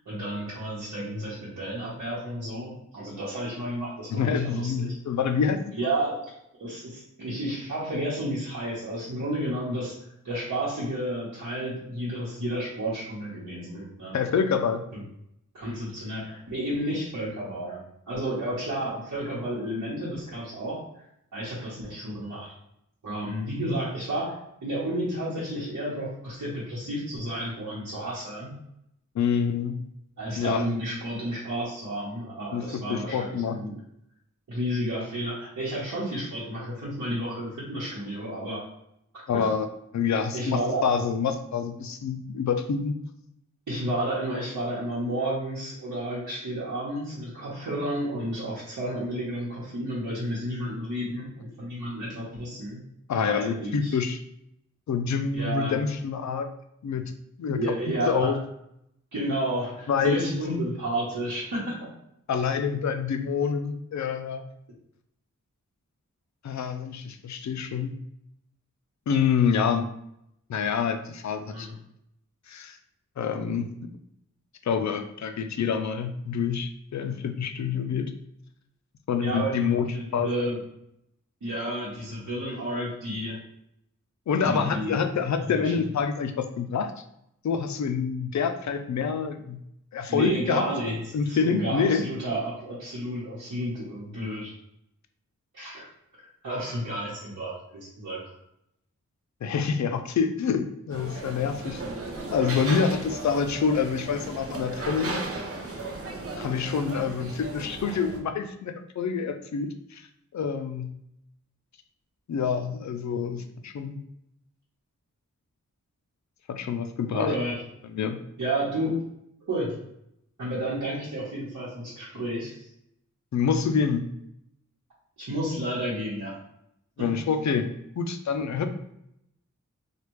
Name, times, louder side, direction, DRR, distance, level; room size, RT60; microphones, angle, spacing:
voice 1, 0.0-4.9 5.8-6.3 6.6-10.0 10.2-14.2 15.5-21.0 21.3-22.5 23.0-28.5 30.2-33.7 34.5-38.7 39.3-39.5 40.3-40.9 43.7-52.8 53.2-54.0 55.3-55.8 57.5-58.3 59.1-61.9 71.5-71.7 79.2-80.6 81.4-83.4 84.4-85.1 85.4-85.7 90.1-94.5 95.5-95.9 96.4-98.3 117.1-117.6 118.4-119.0 119.5-119.8 120.4-122.7 125.2-126.4 127.0-127.1, right 1 dB, 65° right, -9 dB, 1.1 m, -31 dB
voice 2, 4.1-5.6 14.1-14.8 29.1-29.8 30.4-30.7 32.5-32.6 32.9-33.6 39.3-39.7 39.9-42.9 53.1-54.2 54.9-56.5 56.8-57.1 57.4-57.6 58.1-58.4 59.9-60.4 62.3-64.4 66.4-68.0 69.1-69.9 70.5-71.7 72.5-72.8 73.2-73.7 74.6-78.1 79.1-80.4 84.3-86.9 87.4-89.6 89.9-90.7 91.1-92.0 99.4-101.8 102.3-105.2 106.4-110.0 110.3-110.9 112.3-114.0 116.5-117.3 117.8-118.2 123.3-124.0 127.0-127.7 128.0-128.7, left 6 dB, 60° left, 8 dB, 0.4 m, -27 dB
sound 1, 100.9-108.2, right 2 dB, 45° right, 0.7 m, -35 dB
3.3 x 2.3 x 3.0 m, 0.77 s
wide cardioid pair, 65°, 32 cm